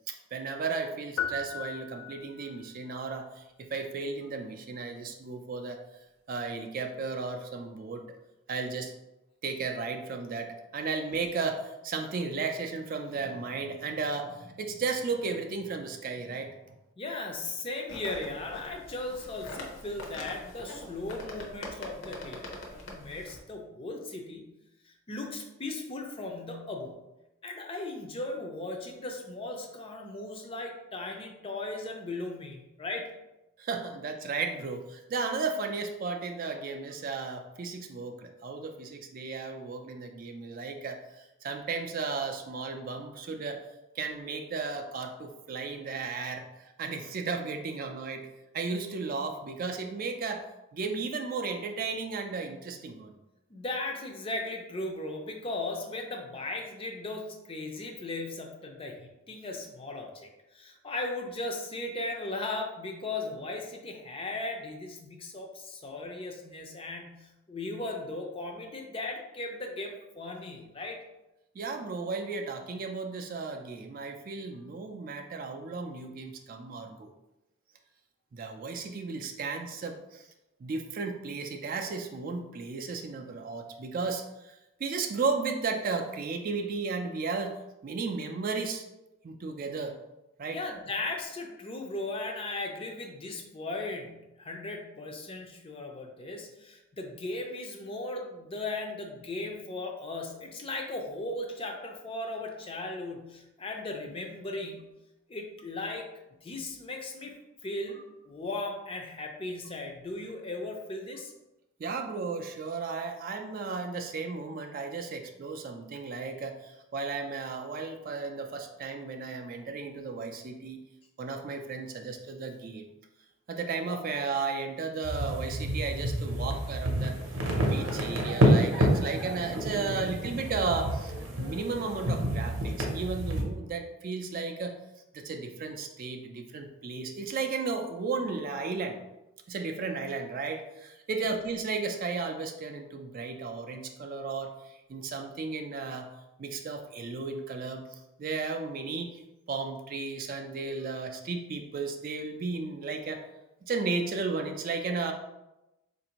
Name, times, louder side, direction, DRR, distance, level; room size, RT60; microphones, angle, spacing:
voice 1, 0.1-5.8 6.3-8.0 8.5-8.9 9.4-16.8 33.6-43.6 44.0-46.4 46.8-48.3 48.5-50.4 50.7-53.1 71.5-77.1 78.3-80.3 80.6-87.6 87.8-88.8 89.2-89.9 90.4-90.6 111.8-120.8 121.2-122.8 123.5-127.2 127.6-131.1 131.4-134.7 135.1-139.0 139.5-146.1 146.4-149.2 149.5-153.2 153.6-155.1, right 4 dB, 45° right, 4 dB, 0.3 m, -34 dB
sound 1, 1.2-2.6, left 6 dB, 90° left, 0.4 m, -36 dB
voice 2, 17.0-24.5 24.9-27.0 27.4-33.1 53.5-71.0 90.5-104.9 105.3-106.1 106.4-111.3 141.1-141.3, left 2 dB, 25° left, 2 dB, 0.4 m, -37 dB
sound 2, 17.9-23.4, left 1 dB, 65° left, 0.7 m, -43 dB
sound 3, 125.0-133.4, equal, 60° right, 0.7 m, -28 dB
4.1 x 2.5 x 2.9 m, 0.96 s
head